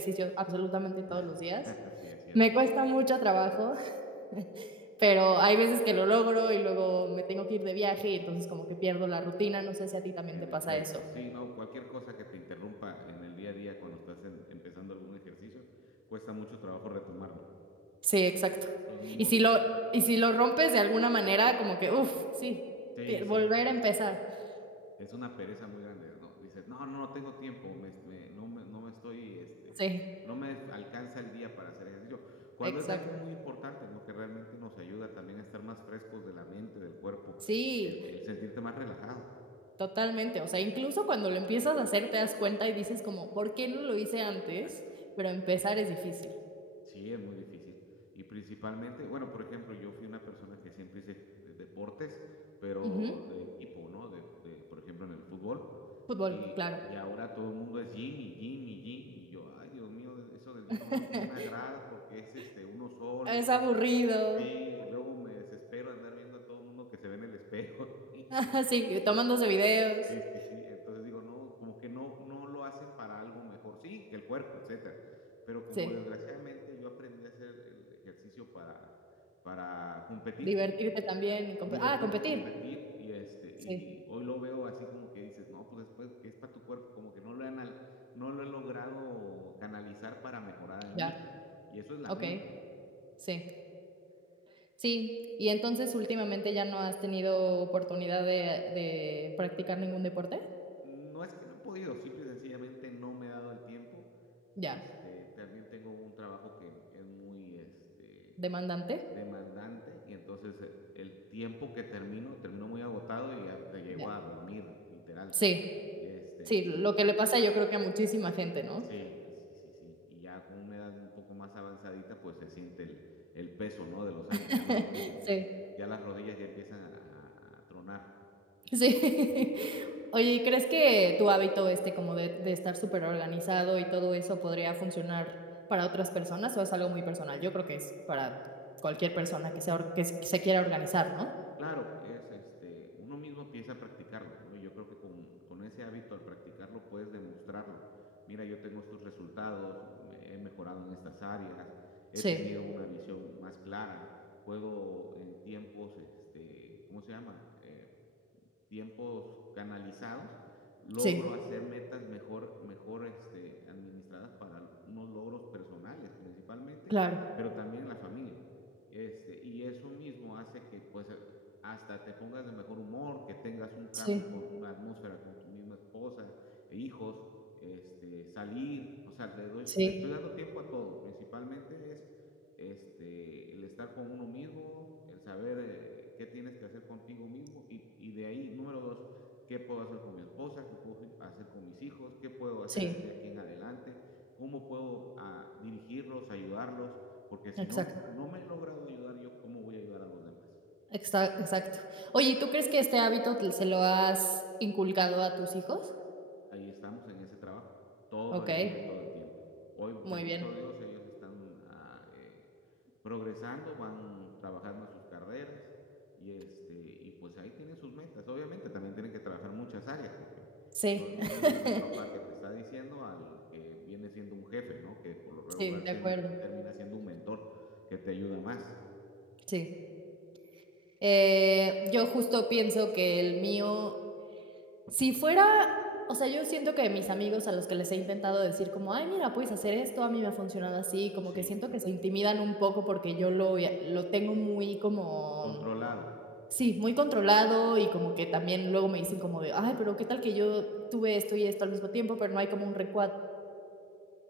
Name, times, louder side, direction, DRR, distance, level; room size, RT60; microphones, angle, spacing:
voice 1, 0.0-1.6 2.3-3.9 4.3-4.7 5.0-10.8 18.0-18.7 19.0-19.6 19.9-22.6 23.1-24.2 29.8-30.0 32.9-33.0 37.5-37.9 39.8-44.7 45.2-46.1 52.8-53.1 56.1-56.8 60.7-61.5 62.4-62.5 63.3-64.5 68.3-70.0 75.8-75.9 80.4-82.4 83.7-83.8 90.9-91.1 92.2-92.4 93.3-93.4 94.8-95.1 95.4-100.4 104.6-104.8 108.4-109.0 114.0-114.1 115.4-115.6 116.5-118.8 124.5-125.4 128.7-135.3 135.7-137.8 138.1-138.3 138.8-141.3 152.2-152.4 161.0-161.2 166.9-167.2 174.1-174.2 179.7-179.9 192.8-192.9 197.6-197.7 200.9-205.8 208.3-208.7 210.1-210.4 220.7-221.8 225.6-226.3 229.5-229.7 231.0-233.9 235.0-235.7 236.1-245.6 246.5-250.6 250.9-253.1, right 2 dB, 25° right, 8 dB, 1.2 m, -30 dB
voice 2, 1.6-2.4 10.3-17.4 18.9-19.3 22.1-22.2 23.0-23.4 25.0-29.9 30.2-37.5 37.8-39.2 44.6-45.0 46.8-47.7 48.1-55.6 56.3-56.5 56.8-63.4 64.3-68.2 69.0-69.2 70.1-78.9 79.4-80.5 81.6-86.3 86.7-87.7 88.1-91.1 91.7-92.5 100.8-104.0 104.6-108.3 109.1-115.3 116.0-116.9 118.8-123.0 123.3-125.2 125.8-128.1 141.6-147.8 148.3-154.1 154.5-157.9 158.7-166.9 167.4-168.4 168.9-171.2 171.6-177.2 177.6-182.0 182.6-194.0 194.4-196.9 197.3-200.3 206.4-207.7 208.1-209.3 209.8-212.4 213.0-215.6 216.2-220.3 220.9-221.7 222.0-226.2 226.4-228.7 241.2-241.5 245.4-246.1, left 2 dB, 85° left, 4 dB, 1.3 m, -44 dB
28.0 x 16.5 x 7.7 m, 3.0 s
head